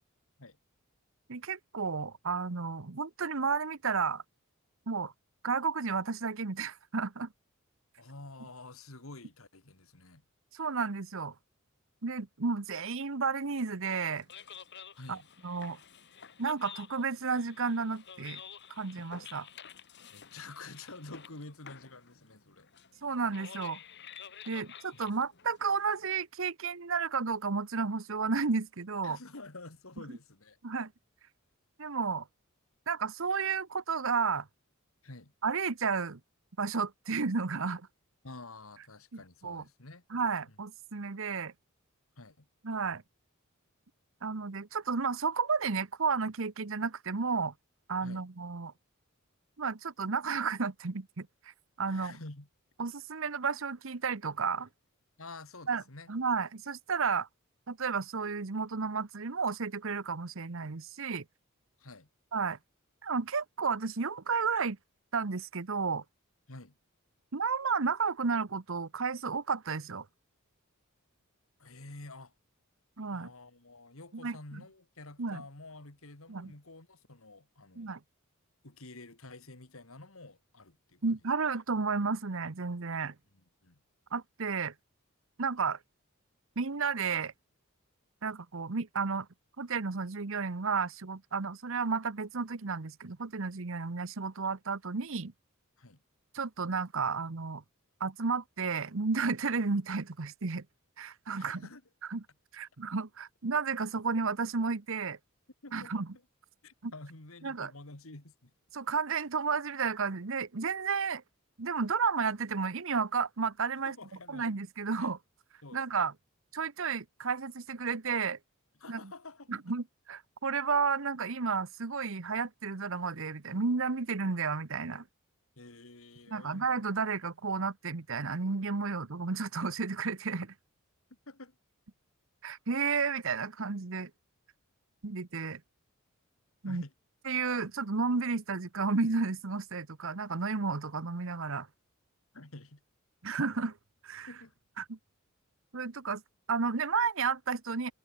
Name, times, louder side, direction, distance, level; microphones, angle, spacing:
voice 1, 1.3-4.2 4.9-5.1 5.4-7.3 10.5-11.3 12.0-14.2 15.1-15.2 15.4-15.8 16.4-18.4 18.8-19.5 23.0-23.8 24.5-29.2 30.1-30.2 30.6-30.9 31.8-32.3 32.9-34.5 35.4-36.2 36.6-37.9 39.4-39.6 40.1-41.5 42.6-43.0 44.2-47.5 47.9-48.7 49.6-51.3 51.8-52.2 52.8-54.7 55.7-55.8 56.1-57.3 57.7-61.2 62.3-62.6 63.0-64.8 65.1-66.0 67.3-70.1 73.0-73.3 74.1-74.6 75.2-75.4 76.3-76.5 77.8-78.0 81.0-83.1 84.1-84.7 85.4-85.8 86.6-87.3 88.2-89.3 89.6-95.3 96.3-97.6 98.0-100.7 101.0-101.7 102.1-102.2 102.5-105.2 105.7-106.1 106.8-106.9 107.4-107.7 108.7-111.2 111.6-114.0 114.3-115.2 115.7-116.1 116.5-118.4 118.9-119.1 119.5-125.0 126.3-130.5 132.4-134.1 135.0-135.6 136.6-136.8 137.2-141.7 143.2-143.8 144.0-144.3 144.8-145.0 145.7-146.2 146.5-147.9, right 5 dB, 65° right, 1.0 m, -32 dB
voice 2, 8.0-10.2 15.0-15.3 20.1-22.7 24.4-24.5 29.0-30.6 35.0-35.3 38.2-40.0 40.5-40.6 42.2-42.5 48.0-48.2 51.9-52.5 55.2-56.1 61.8-62.1 66.5-66.8 71.6-72.3 73.1-77.9 78.6-81.0 83.6-83.8 95.8-96.0 101.4-101.8 105.6-106.0 106.6-108.5 113.8-114.6 115.0-115.1 115.6-115.8 118.8-119.5 125.6-126.7 129.2-129.3 131.3-131.6 136.6-136.9 142.3-142.8 144.3-144.5, left 2 dB, 70° left, 2.7 m, -49 dB
sound 1, 14.0-26.3, left 7 dB, 55° left, 2.5 m, -51 dB
head